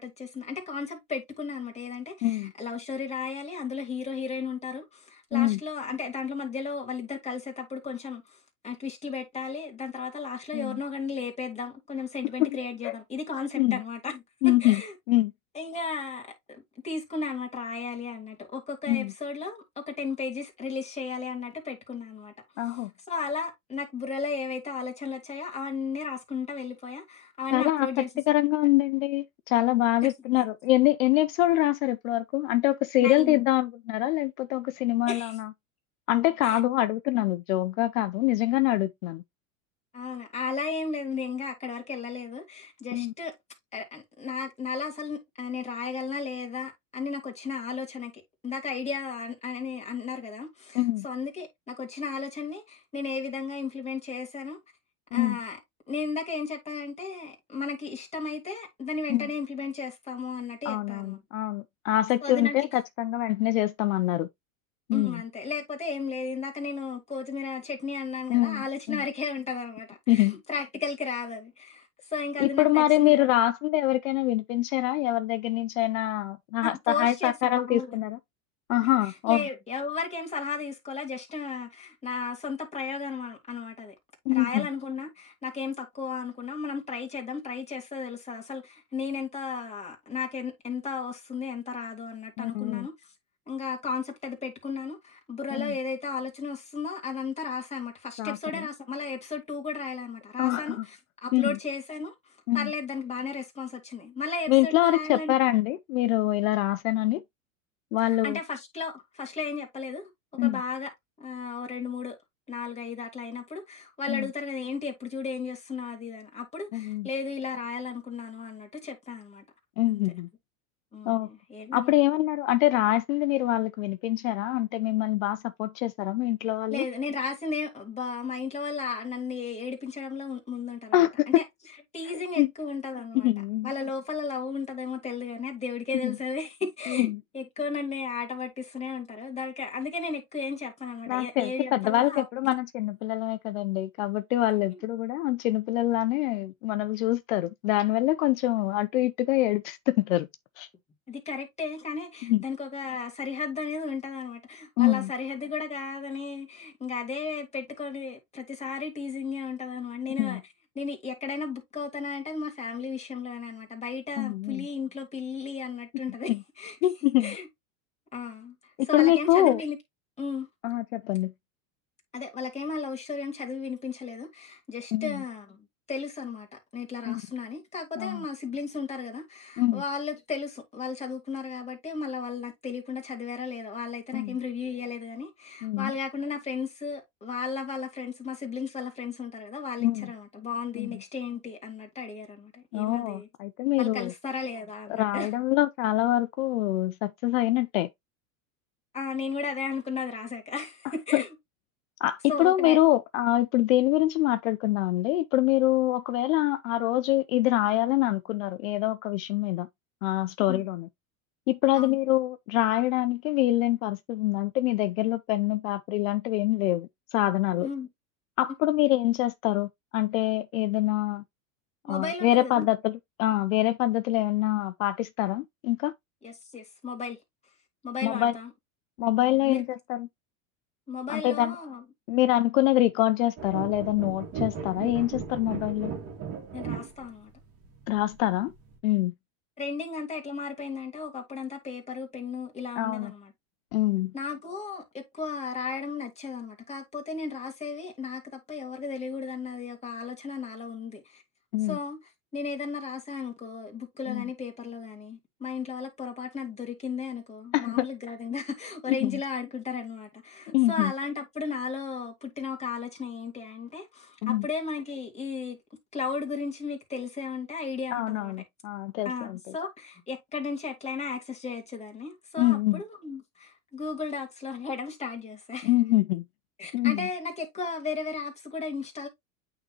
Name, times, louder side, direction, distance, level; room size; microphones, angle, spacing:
voice 1, 0.0-8.4 8.6-14.9 15.5-22.3 22.7-28.3 30.0-30.1 33.0-33.5 35.1-35.4 36.4-36.6 39.9-43.3 43.7-48.1 48.4-54.6 55.1-55.6 55.9-61.2 62.2-62.5 64.9-73.3 76.6-78.0 79.3-83.9 84.3-92.9 93.5-101.0 101.2-102.1 102.5-105.3 108.0-110.1 110.4-110.9 111.2-112.2 112.5-119.4 119.9-120.0 120.9-121.9 126.7-131.0 131.3-131.4 131.9-133.3 133.6-142.2 151.1-160.4 160.8-166.8 167.2-167.5 168.1-169.8 170.2-170.5 172.1-176.5 176.7-193.3 193.8-195.3 198.9-201.3 202.3-202.8 210.5-210.6 211.7-212.0 217.6-217.9 221.9-222.7 226.2-227.2 227.8-228.5 229.3-229.6 230.9-231.8 236.5-237.3 239.6-243.3 244.1-251.2 251.6-252.0 252.3-265.6 265.9-268.3 269.0-275.7 276.6-279.1, left 5 dB, 15° left, 2.2 m, -34 dB
voice 2, 2.2-2.5 5.3-5.6 10.5-10.8 12.4-12.6 12.8-12.9 13.6-13.8 14.4-14.8 15.1-15.3 18.9-19.1 22.6-22.9 27.5-27.9 28.3-35.5 36.1-39.2 42.9-43.1 50.7-51.1 55.1-55.4 59.1-59.3 60.6-64.3 64.9-65.2 68.3-68.6 68.9-69.0 70.1-70.4 72.4-78.2 78.7-79.5 84.3-84.7 92.4-92.9 95.5-95.7 98.2-98.7 100.4-100.8 101.3-101.6 102.5-102.7 104.5-107.2 107.9-108.4 110.4-110.6 114.1-114.3 116.7-117.1 119.8-120.3 121.1-121.3 121.7-126.8 130.9-131.4 132.4-132.5 133.2-133.7 136.0-136.2 136.9-137.2 141.1-150.3 150.6-150.7 152.2-152.4 154.8-155.1 160.2-160.4 164.2-164.7 166.3-166.4 166.8-167.4 168.8-169.6 170.6-171.3 174.9-175.2 177.1-177.2 178.0-178.2 179.6-179.8 184.1-184.3 185.6-185.9 189.8-190.1 190.7-190.9 192.7-194.1 195.0-197.9 201.1-201.2 202.0-209.7 210.0-210.9 211.5-217.7 218.4-221.2 221.9-225.9 228.0-228.3 229.0-230.1 231.1-231.6 232.1-235.9 237.9-238.5 238.8-239.1 242.8-243.1 243.7-244.1 251.5-251.8 254.1-254.2 257.5-257.8 258.9-259.2 260.5-260.9 264.2-264.5 267.9-269.4 272.4-272.8 275.6-276.2 276.7-277.1, left 16 dB, 70° left, 0.7 m, -25 dB
sound 1, 233.4-238.8, right 7 dB, 35° right, 2.0 m, -36 dB
8.7 x 3.9 x 2.9 m
supercardioid pair, 140°, 41 cm